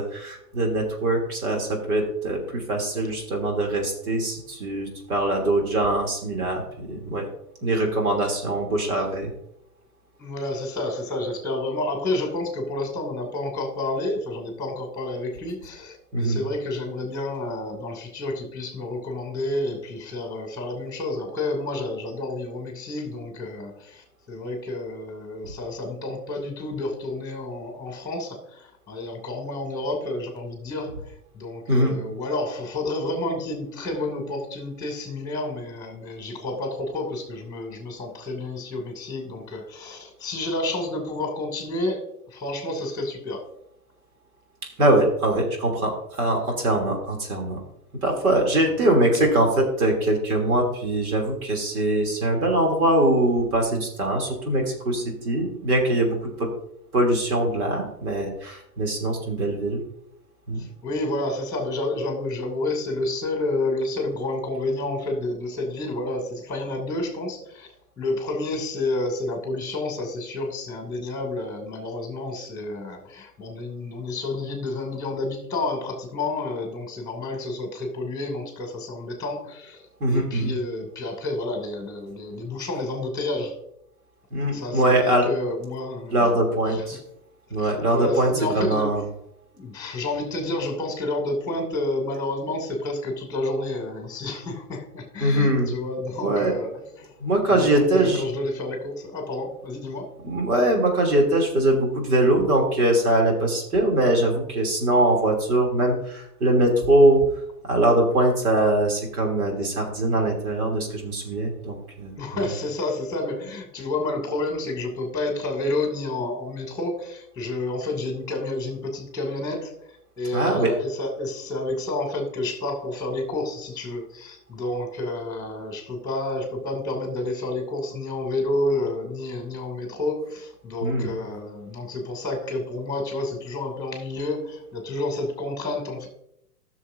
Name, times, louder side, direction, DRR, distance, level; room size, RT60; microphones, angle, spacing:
voice 1, 0.0-7.2 7.6-9.3 16.1-16.4 31.7-32.0 44.6-47.6 48.0-56.5 56.9-59.8 60.5-60.6 80.0-80.5 84.3-85.3 86.1-87.0 87.5-89.0 95.2-95.7 96.2-96.5 97.2-98.2 100.2-107.2 107.7-112.5 120.3-120.7 130.8-131.1, right 1 dB, 65° right, 1 dB, 3.2 m, -22 dB
voice 2, 10.2-30.9 31.3-42.0 42.3-43.4 60.6-67.7 68.0-79.8 80.1-83.5 84.5-86.4 86.7-86.8 87.6-89.0 89.5-97.2 97.5-100.1 112.2-119.7 120.2-136.1, left 2 dB, 10° left, 2 dB, 2.4 m, -30 dB
15.5 x 6.5 x 2.7 m, 0.75 s
figure-of-eight pair, 110°, 48 cm